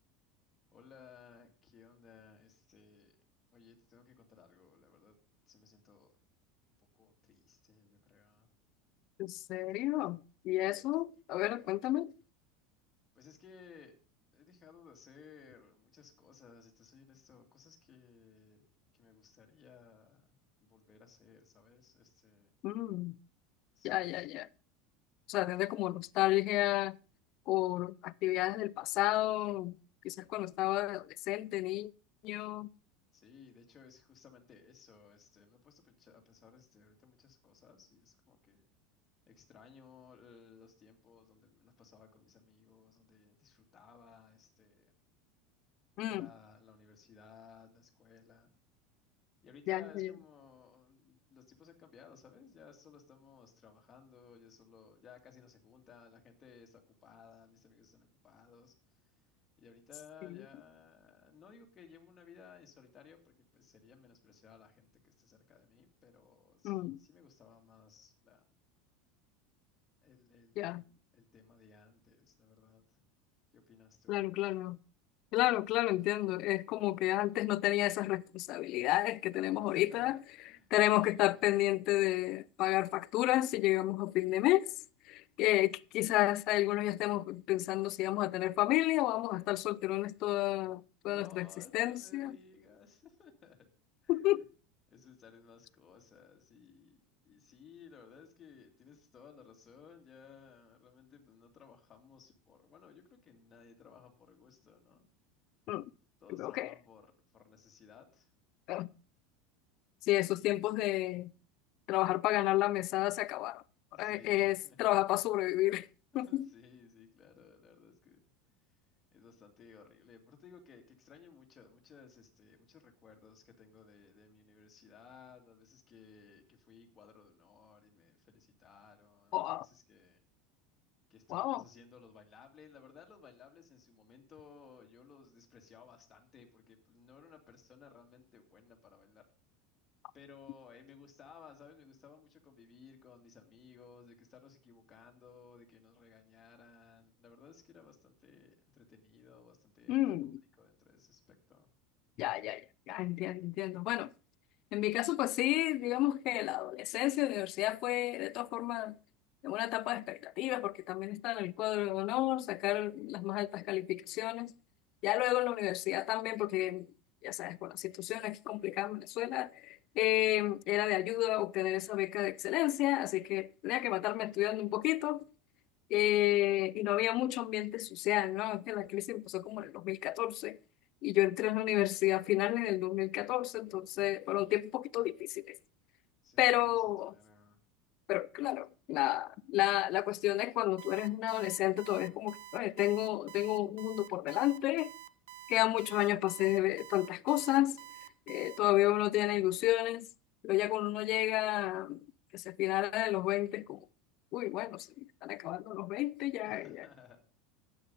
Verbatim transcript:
Hola, ¿qué onda? Este, oye, te tengo que contar algo, la verdad, sí me siento un poco triste, yo creo. ¿En serio? ¿Y eso? A ver, cuéntame. Pues es que he dejado de hacer muchas cosas, si te soy honesto, cosas que, que me gustaría volver a hacer, ¿sabes? Este, Mm, ya, ya, sí, ya. O sea, tiene como nostalgia por actividades del pasado, quizás cuando estaba adolescente, niño. sí, de hecho es justamente eso, este, me he puesto a pencha- a pensar, este, ahorita muchas cosas y es como que extraño eh, los tiempos donde me las pasaba con mis amigos, donde disfrutaba, este Mm, la, la universidad, la escuela. Y ya, ahorita ya, es ya. como los tiempos han cambiado, ¿sabes? Ya solo estamos trabajando, ya solo, ya casi no se junta, la gente está ocupada, mis amigos están ocupados. Y ahorita Sí. ya, no digo que llevo una vida en solitario porque pues sería menospreciar a la gente que esté cerca de mí, pero sí, Mm, sí me gustaba más la, el, el, ya, el tema de antes, la verdad. ¿Qué opinas tú? claro, claro. Claro, claro, entiendo. Es como que antes no tenía esas responsabilidades que tenemos ahorita. Tenemos que estar pendiente de pagar facturas si llegamos a fin de mes. Que qu- quizás algunos ya estemos pensando si vamos a tener familia o vamos a estar solterones toda, toda nuestra No, no me existencia. digas. Es pensar en más cosas y, y sí, la verdad es que tienes toda la razón, ya realmente pues no trabajamos por, bueno, yo creo que nadie trabaja por gusto, ¿no? Mm, Todos Creo trabajan que por, por necesidad. ah, sí, esos tiempos de trabajar para ganar la mesada se acabaron. Ahora Sí, es trabajar para sobrevivir. sí, sí, claro, la verdad es que es bastante horrible. Por eso te digo que, que extraño mucho, muchas, este, muchos recuerdos que tengo de, de mi universidad, las veces que, que fui cuadro de honor y me felicitaron, las Wow, veces que, que estuvimos wow. haciendo los bailables. La verdad, los bailables en su momento yo los despreciaba bastante porque pues, no era una persona realmente buena para bailar. Pero eh, me gustaba, ¿sabes? Me gustaba mucho convivir con mis amigos, de que estarnos equivocando, de que nos regañaran. La verdad es que era bastante entretenido, bastante Mm, lúdico dentro de ese aspecto. ya, ya, ya, ya, entiendo, entiendo. Bueno. En mi caso, pues sí, digamos que la adolescencia, la universidad fue de todas formas una etapa de expectativas, porque también estaba en el cuadro de honor, sacar las más altas calificaciones. Ya luego en la universidad también, porque ya sabes, con la situación aquí complicada en Venezuela, eh, era de ayuda obtener esa beca de excelencia, así que tenía que matarme estudiando un poquito. Eh, y no había mucho ambiente social, ¿no? Es que la crisis empezó como en el dos mil catorce y yo entré en la universidad a finales del dos mil catorce, entonces fueron tiempos un poquito difíciles. Sí, sí, Pero, claro. pero claro, la, la, la cuestión es cuando tú eres un adolescente, todavía es como que "Oye, tengo, tengo un mundo por delante, quedan muchos años para hacer tantas cosas, eh, todavía uno tiene ilusiones, pero ya cuando uno llega que se final de los veinte como, uy, bueno, se me están acabando los veinte ya, ya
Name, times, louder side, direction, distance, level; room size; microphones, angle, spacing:
voice 1, 0.7-3.2 3.5-5.2 5.5-6.1 6.9-8.5 13.1-13.9 14.3-18.7 18.9-20.3 20.6-22.5 23.8-24.2 33.1-38.7 39.3-44.9 46.1-48.5 49.4-59.0 59.6-68.4 70.0-73.0 73.5-74.3 79.6-80.2 80.4-81.8 91.0-93.7 94.0-94.4 94.9-105.1 106.2-108.3 110.3-110.9 113.9-114.9 116.1-118.2 119.1-130.2 131.1-139.3 140.1-150.2 150.6-151.7 186.2-187.6 206.4-207.2, left 6 dB, 20° left, 2.3 m, -59 dB
voice 2, 9.2-12.1 22.6-23.2 23.8-24.5 25.3-27.0 27.5-29.8 30.0-31.9 32.2-32.7 46.0-46.3 49.7-50.1 60.3-60.4 66.6-67.0 70.6-70.8 74.1-74.8 75.3-80.2 80.7-84.7 85.1-91.5 91.7-92.3 94.1-94.4 105.7-105.9 106.3-106.7 108.7-108.9 110.0-111.3 111.9-113.6 114.0-115.9 116.1-116.5 129.3-129.7 131.3-131.6 149.9-150.4 152.2-154.1 154.7-159.0 159.4-164.5 165.0-166.9 167.2-175.3 175.9-180.6 181.0-185.6 186.4-187.1 188.1-194.9 195.5-197.8 198.3-200.1 200.4-202.0 202.3-203.8 204.3-206.7, left 17 dB, 40° left, 0.4 m, -31 dB
Alarm, 190.8-198.6, right 14 dB, 90° right, 0.8 m, -49 dB
11.5 x 8.9 x 5.4 m
supercardioid pair, 165°, 0 cm